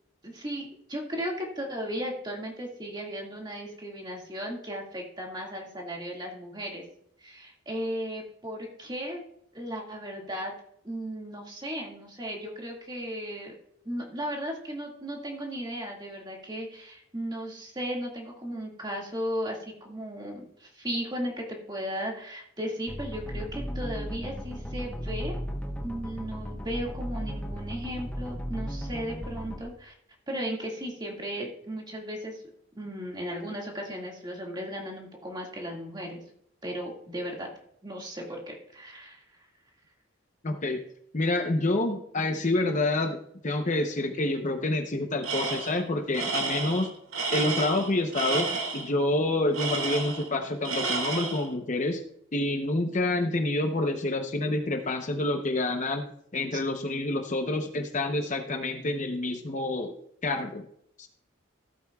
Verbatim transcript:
Sí, yo creo que todavía actualmente sigue habiendo una discriminación que afecta más al salario de las mujeres. Eh, porque la verdad, mm, no sé, no sé, yo creo que, no- la verdad es que no, no tengo ni idea, de verdad que no sé, no tengo como un caso así como fijo en el que te pueda decir, pero yo creo que todavía sí se ve, no veo como ningún ejemplo, no sé de pronto, pero en que sí, siempre, muchas veces, mm, en algunas ocasiones, los hombres ganan un poco más que las mujeres, pero de verdad, no sé por qué. Ok, mira, yo a decir verdad, tengo que decir que yo creo que no existe tal cosa, ¿sabes? Porque a menos en los trabajos que yo he estado, yo he compartido mucho espacio tanto con hombres como mujeres y nunca han tenido, por decir así, una discrepancia de lo que ganan entre los unos y los otros, estando exactamente en el mismo cargo.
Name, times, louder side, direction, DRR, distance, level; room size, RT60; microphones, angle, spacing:
voice 1, 0.2-6.8 7.2-9.2 9.5-10.5 10.8-13.5 13.8-25.3 25.8-29.9 30.3-32.4 32.7-36.2 36.6-37.5 37.8-39.2 56.5-56.6, equal, 20° right, 0 dB, 1.9 m, -36 dB
sound 1, 22.9-29.6, equal, 5° left, 1.0 m, -35 dB
voice 2, 40.4-40.8 41.1-46.9 47.3-52.0 52.3-56.0 56.3-60.0 60.2-60.7 61.0-61.1, left 2 dB, 35° left, 5 dB, 0.7 m, -28 dB
Tools, 45.2-45.8 46.1-48.9 49.5-50.4 50.6-51.5, right 4 dB, 80° right, 1.9 m, -31 dB
15.0 x 8.2 x 2.3 m, 0.70 s
head